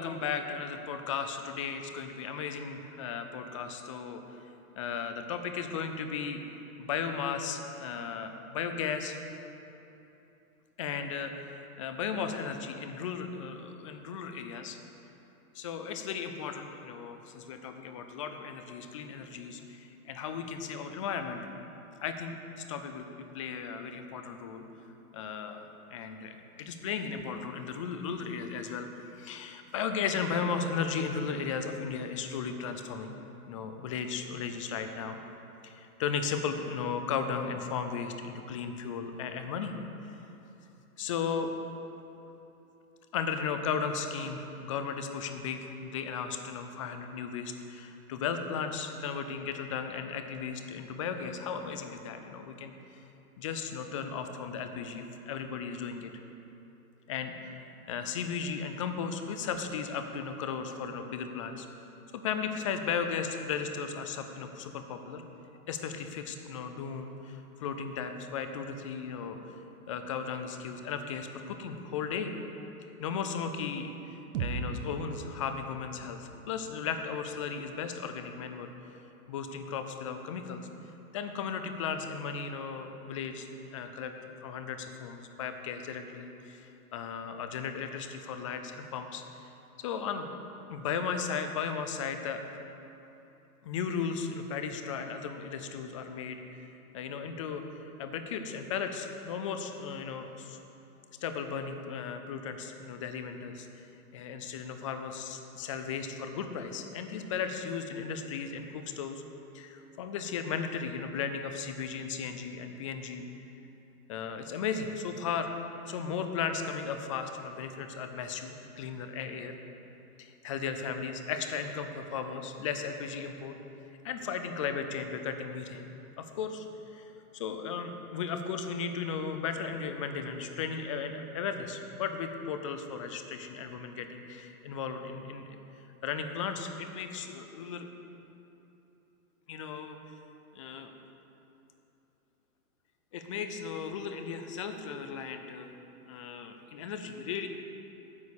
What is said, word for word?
Welcome back to another podcast. So today it's going to be amazing uh, podcast. So uh, the topic is going to be biomass, uh, biogas, and uh, uh, biomass energy in rural uh, in rural areas. So it's very important, you know, since we are talking about a lot of energies, clean energies, and how we can save our environment. I think this topic will, will play a very important role, uh, and it is playing an important role in the rural, rural areas as well. Biogas and biomass energy in rural areas of India is slowly transforming, you know, village, villages right now, turning simple, you know, cow dung and farm waste into clean fuel and, and money. So, under you know cow dung scheme, government is pushing big. They announced you know five hundred new waste to wealth plants, converting cattle dung and agri waste into biogas. How amazing is that? You know, we can just you know turn off from the L P G if everybody is doing it, and uh, C B G and compost with subsidies up to you know crores for you know bigger plants. So family size biogas registers are sub, you know super popular, especially fixed you know doom floating tanks, why two to three you know uh, cow dung gives enough gas for cooking whole day. No more smoky uh, you know ovens harming women's health. Plus leftover slurry is best organic manure, boosting crops without chemicals. Then community plants in many you know village uh, collect from hundreds of homes, pipe gas directly, uh, or generate electricity for lights and pumps. So on biomass side, biomass side, the new rules, you know, paddy straw and other residues are made, uh, you know, into uh, briquettes and pellets. No more, uh, you know, stubble burning uh, pollutants, you know, Delhi vendors. Uh, instead, you know, farmers sell waste for good price, and these pellets used in industries and cook stoves. From this year, mandatory, you know, blending of C B G and C N G and P N G. Uh, it's amazing. So far, so more plants coming up fast. You know, benefits are massive: cleaner air, healthier families, extra income for farmers, less L P G import, and fighting climate change by cutting methane. Of course, so um, we of course we need to know better maintenance, training, and awareness. But with portals for registration and women getting involved in, in running plants, it makes rural, you know. Uh, It makes uh, rural India self-reliant uh, uh, in energy, really.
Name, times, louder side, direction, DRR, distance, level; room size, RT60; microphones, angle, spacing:
voice 1, 0.0-4.5 4.8-9.2 10.8-14.8 15.5-21.4 22.0-24.6 25.1-33.1 33.5-35.2 35.6-39.7 40.1-40.2 41.0-41.5 43.1-53.0 53.4-56.1 57.1-61.7 62.1-65.2 65.7-69.4 69.9-72.3 73.0-78.7 79.3-80.7 81.1-89.5 89.8-90.3 90.7-92.5 93.6-96.7 96.9-97.6 98.0-100.6 101.2-103.7 104.1-109.2 109.5-113.2 114.1-115.5 115.8-119.5 120.2-123.6 124.0-125.9 126.2-126.7 126.9-127.0 127.3-135.5 136.0-137.9 139.5-140.0 140.5-140.9 143.1-145.7 146.1-147.5, left 6 dB, 25° left, 7 dB, 0.4 m, -36 dB
sound 1, 74.3-78.3, right 4 dB, 55° right, 1.0 m, -40 dB
9.5 x 6.4 x 7.1 m, 2.9 s
hypercardioid pair, 135°, 45 cm